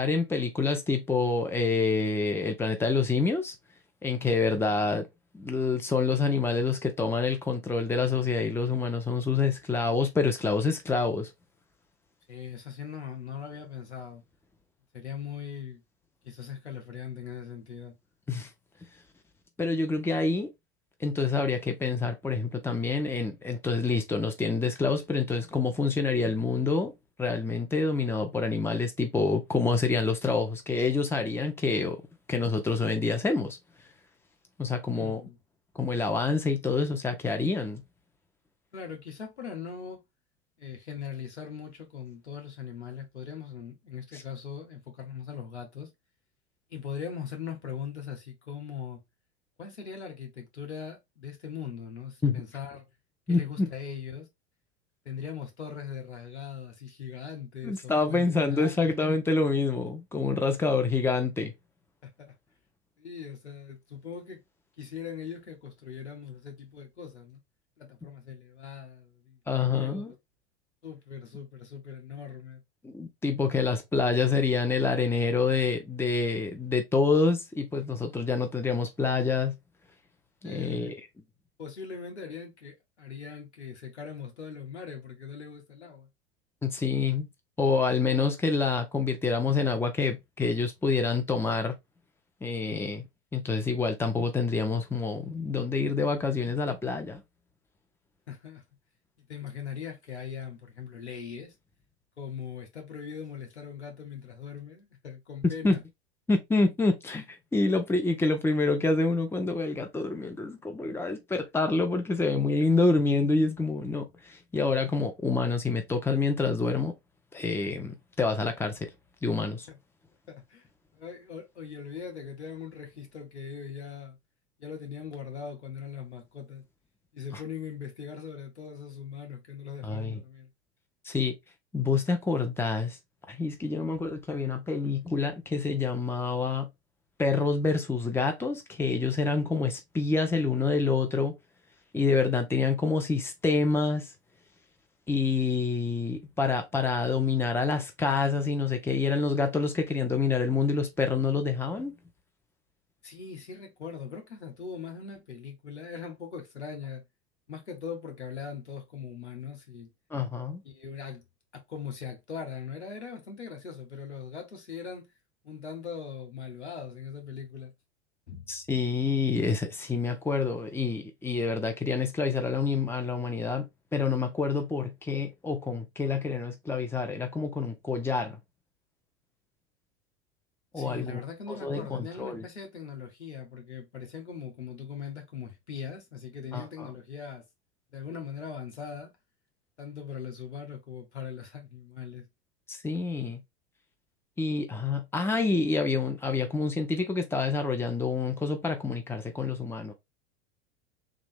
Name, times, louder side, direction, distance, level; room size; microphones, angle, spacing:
voice 1, 0.0-3.5 4.0-5.1 5.3-11.3 18.3-18.5 19.6-20.5 21.0-26.9 27.2-32.0 32.3-33.6 34.6-35.2 35.8-37.8 44.1-44.2 52.2-52.4 53.3-53.4 57.6-61.5 69.5-70.1 72.8-79.6 80.4-80.9 86.6-87.3 87.6-91.7 92.4-93.0 93.3-97.2 105.4-105.8 106.3-116.9 117.3-118.9 119.2-119.7 127.3-127.4 129.8-130.2 131.0-131.3 131.7-133.0 133.3-136.7 137.2-141.4 141.9-144.1 145.1-151.9 160.1-160.6 168.5-178.4 180.7-181.2 181.5-182.4 186.5-186.9 192.7-193.4 194.4-199.9, left 4 dB, 5° left, 0.8 m, -27 dB
voice 2, 12.3-14.2 14.9-15.8 16.2-18.0 34.9-35.4 38.7-40.0 40.6-45.9 46.7-49.0 49.6-52.8 53.3-54.3 55.0-58.8 62.2-62.3 63.0-64.4 64.8-67.4 67.8-69.4 69.7-70.0 70.8-72.6 80.4-80.9 81.6-86.1 92.7-92.9 98.3-98.6 99.3-101.5 102.2-105.8 112.6-112.7 119.7-119.8 120.3-120.7 120.9-124.2 124.6-126.6 127.1-130.5 153.0-157.0 157.5-159.9 160.6-161.2 161.7-165.1 165.4-167.7 168.3-168.5 180.7-187.4 187.9-189.1 189.8-192.3, left 7 dB, 80° left, 1.5 m, -40 dB
3.7 x 3.0 x 3.5 m
figure-of-eight pair, 85°, 33 cm